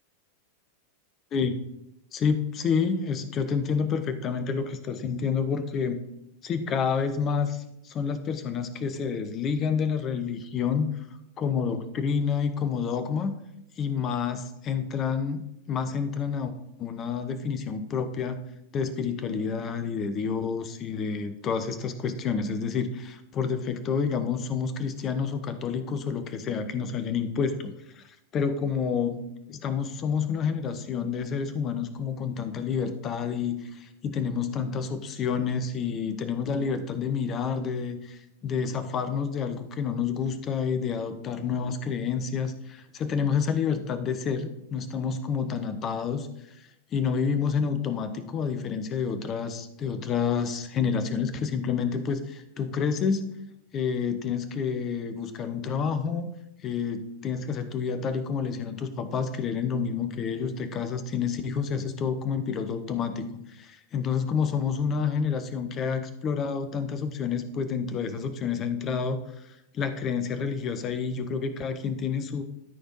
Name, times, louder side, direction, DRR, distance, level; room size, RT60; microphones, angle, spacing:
voice 1, 2.1-6.0 6.4-10.9 11.4-13.4 13.8-15.4 15.7-16.5 16.8-18.4 18.7-28.0 28.3-29.2 29.5-46.3 46.9-53.4 53.7-56.3 56.6-69.2 69.5-72.4, left 6 dB, 30° left, 10 dB, 0.9 m, -29 dB
12.5 x 4.4 x 4.6 m, 0.82 s
figure-of-eight pair, 90°, 0 cm